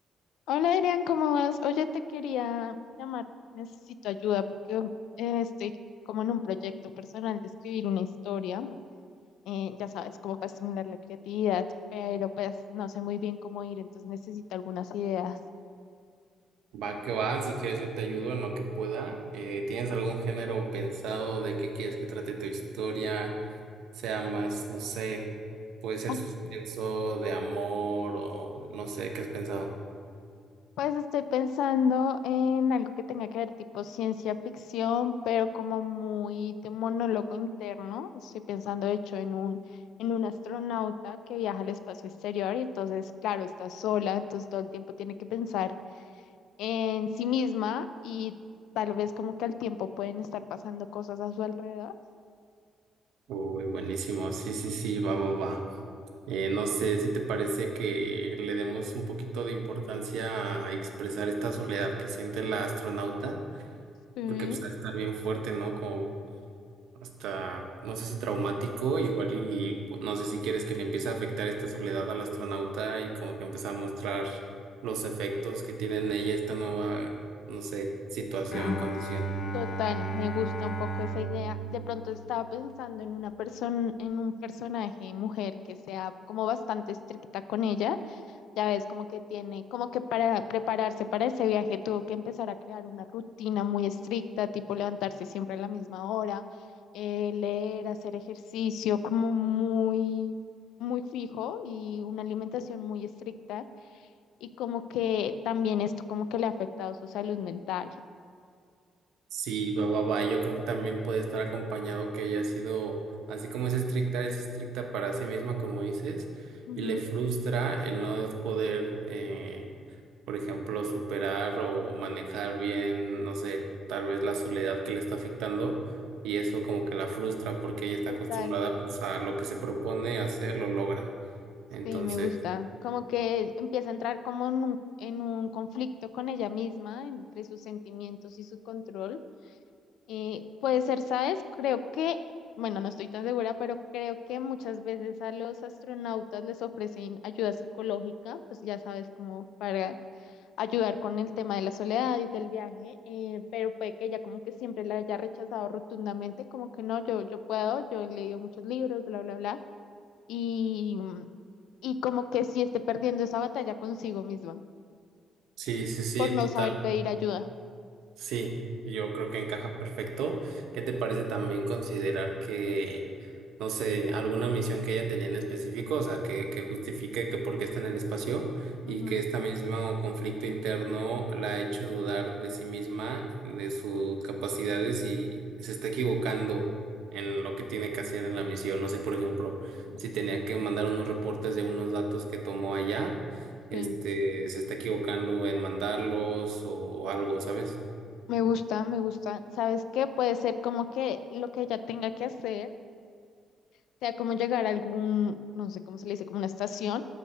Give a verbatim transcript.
Hola Adrián, ¿cómo vas? Oye, te quería llamar porque necesito ayuda porque eh, estoy como en un proyecto personal de escribir una historia. Eh, ya sabes, cómo para estimular la creatividad, pero pues no sé muy bien cómo ir, entonces necesito algunas ideas. Va que va, si quieres yo te ayudo en lo que pueda. Eh, ¿tienes algún género pensado de qué quieres que trate tu historia? Sea más, no sé, puede ser suspenso, de amor o no sé, ¿qué has pensado? Pues estoy pensando en algo que tenga que ver tipo ciencia ficción, pero como muy de monólogo interno. Estoy pensando de hecho en un, en un astronauta que viaja al espacio exterior y entonces, claro, está sola, entonces todo el tiempo tiene que pensar en sí misma y tal vez como que al tiempo pueden estar pasando cosas a su alrededor. Uy, buenísimo, sí, sí, sí, va, va, va. Eh, no sé si te parece que le demos un poquito de importancia a expresar esta soledad que siente la astronauta, porque pues, va a Sí. estar bien fuerte, ¿no? Como hasta, no sé si traumático, igual y, y no sé si quieres que le empiece a afectar esta soledad al astronauta y como que empieza a mostrar los efectos que tiene en ella esta nueva, no sé, situación, condición. Total, me gusta un poco esa idea. De pronto estaba pensando en una persona, en un personaje mujer que sea como bastante estricta con ella. Ya ves, como que tiene, como que para prepararse para ese viaje tuvo que empezar a crear una rutina muy estricta, tipo levantarse siempre a la misma hora, eh, leer, hacer ejercicio, como muy, muy fijo y una alimentación muy estricta. Y como que también esto como que le ha afectado su salud mental. Sí, va, va, va, yo creo que también puede estar acompañado que ella ha sido, así como es estricta, es estricta para sí misma, como dices, y le Ujú. frustra el no poder, eh, por ejemplo, superar o, o manejar bien, no sé, tal vez la soledad que le está afectando, y eso como que la frustra porque ella está Total. acostumbrada pues, a lo que se propone hacer, lo logra. Sí, me Entonces, gusta. Como que empieza a entrar como en un, en un conflicto con ella misma, entre sus sentimientos y su control. Eh, puede ser, ¿sabes? Creo que, bueno, no estoy tan segura, pero creo que muchas veces a los astronautas les ofrecen ayuda psicológica, pues ya sabes, como para ayudar con el tema de la soledad y del viaje, eh, pero puede que ella como que siempre la haya rechazado rotundamente, como que no, yo, yo puedo, yo he leído muchos libros, bla, bla, bla. Y, y como que sí esté perdiendo esa batalla consigo misma sí, sí, por sí, no saber total. pedir ayuda. Sí, yo creo que encaja perfecto. ¿Qué te parece también considerar que, no sé, alguna misión que ella tenía en específico, o sea, que, que justifique que por qué está en el espacio y que este mismo conflicto interno la ha hecho dudar de sí misma, de sus capacidades y se está equivocando en lo que tiene que hacer en la misión? No sé, por ejemplo, si tenía que mandar unos reportes de unos datos que tomó allá, Sí, este, se está equivocando en mandarlos o algo, ¿sabes? me gusta, me gusta. ¿Sabes qué? Puede ser como que lo que ella tenga que hacer sea como llegar a algún, no sé cómo se le dice, como una estación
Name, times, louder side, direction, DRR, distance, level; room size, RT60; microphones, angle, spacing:
voice 1, 0.5-3.2 3.5-3.7 4.0-4.9 5.2-5.7 6.1-8.8 9.5-11.6 11.9-15.4 26.1-26.2 30.8-39.6 40.0-45.7 46.6-48.3 48.8-51.9 64.2-64.6 79.5-88.2 88.6-96.4 96.9-100.3 100.8-103.7 104.4-107.9 116.7-117.0 128.1-128.5 131.8-139.2 140.1-142.2 142.6-150.0 150.6-159.6 160.3-161.3 161.8-164.6 166.2-167.5 178.9-179.2 193.7-193.9 198.3-202.7 204.0-207.0, left 8 dB, 90° left, 12 dB, 0.4 m, -31 dB
voice 2, 16.7-23.4 23.9-25.3 25.8-29.7 53.3-55.6 56.3-63.6 64.3-66.2 66.9-74.4 74.8-77.2 77.5-79.3 109.3-113.0 113.3-119.7 120.3-123.6 123.9-131.1 131.7-132.3 165.6-166.7 168.2-168.6 168.8-173.1 173.6-186.7 187.1-197.8, right 4 dB, 85° right, 3 dB, 1.0 m, -32 dB
Bowed string instrument, 78.5-82.7, right 2 dB, 60° left, 0.7 m, -34 dB
9.4 x 4.1 x 6.7 m, 2.2 s
cardioid pair, 90°, 0 cm